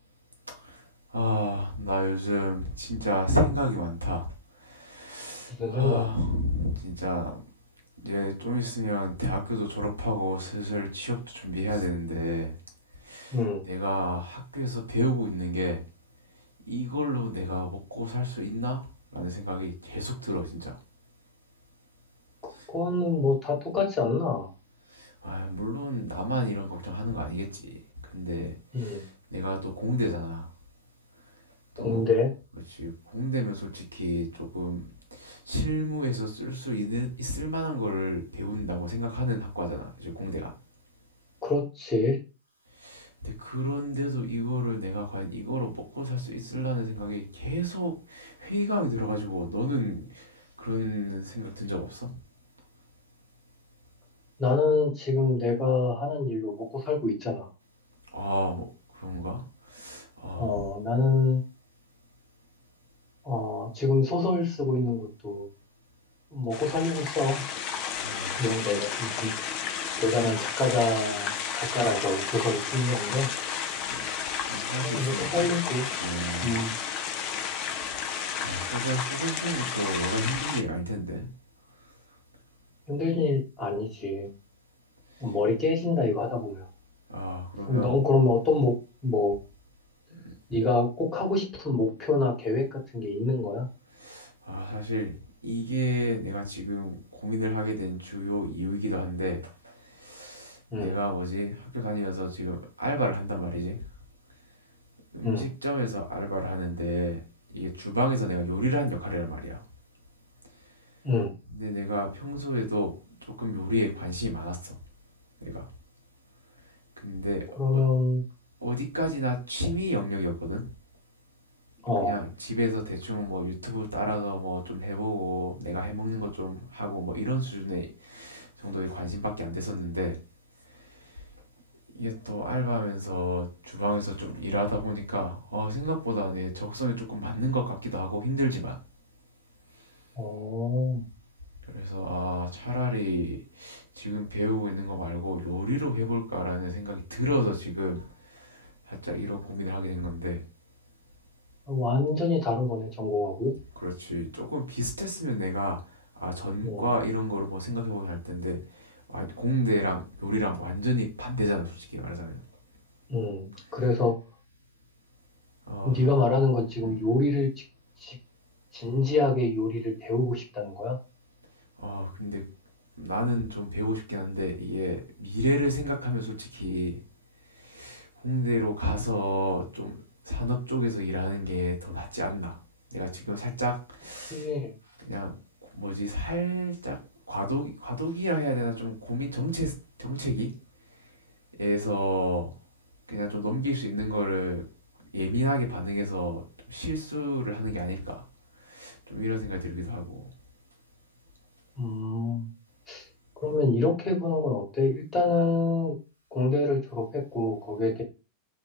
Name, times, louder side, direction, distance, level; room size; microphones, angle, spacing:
voice 1, 0.5-0.8 1.1-4.2 4.6-7.3 8.0-12.6 13.0-15.8 16.7-18.8 19.1-20.8 22.5-22.7 24.9-27.6 28.0-30.5 31.8-32.1 32.7-40.5 42.8-50.3 50.6-52.1 58.1-58.7 58.9-60.5 68.0-68.4 73.9-74.0 74.5-75.5 76.0-76.5 77.9-81.3 85.2-85.3 87.1-87.9 90.2-90.3 94.0-95.1 95.4-103.8 105.1-107.2 107.5-109.6 111.5-112.9 113.2-114.7 115.4-115.7 117.0-117.4 118.6-120.7 122.0-130.2 130.7-130.8 131.9-138.8 141.7-150.4 153.8-155.8 156.2-162.4 163.7-163.8 165.7-166.1 166.8-166.9 171.8-172.4 173.0-177.0 177.6-180.0 180.2-182.6 182.9-184.5 185.0-185.3 185.8-187.0 187.3-189.7 190.0-190.5 191.6-192.5 193.1-194.6 195.1-196.4 196.7-198.2 198.6-200.2, equal, 85° right, 0.8 m, -30 dB
voice 2, 5.5-6.1 13.3-13.6 22.7-24.5 28.7-29.0 31.8-32.3 41.4-42.2 54.4-57.5 60.4-61.4 63.2-65.4 66.3-67.4 67.8-69.3 70.0-73.3 74.8-75.8 76.4-76.7 82.9-84.3 85.2-86.7 87.7-88.7 89.0-89.4 90.5-93.7 100.7-101.0 105.2-105.5 111.0-111.3 117.6-118.2 121.8-122.1 140.2-141.0 151.7-153.5 156.6-156.9 163.1-164.1 165.8-167.5 168.0-168.1 168.7-171.0 184.3-184.7 201.8-202.4 202.9-203.0 203.4-205.9 206.3-208.0, left 3 dB, 20° left, 1.3 m, -26 dB
sound 1, 66.5-80.6, left 8 dB, 40° left, 0.4 m, -33 dB
2.5 x 2.2 x 3.4 m
figure-of-eight pair, 90°, 0 cm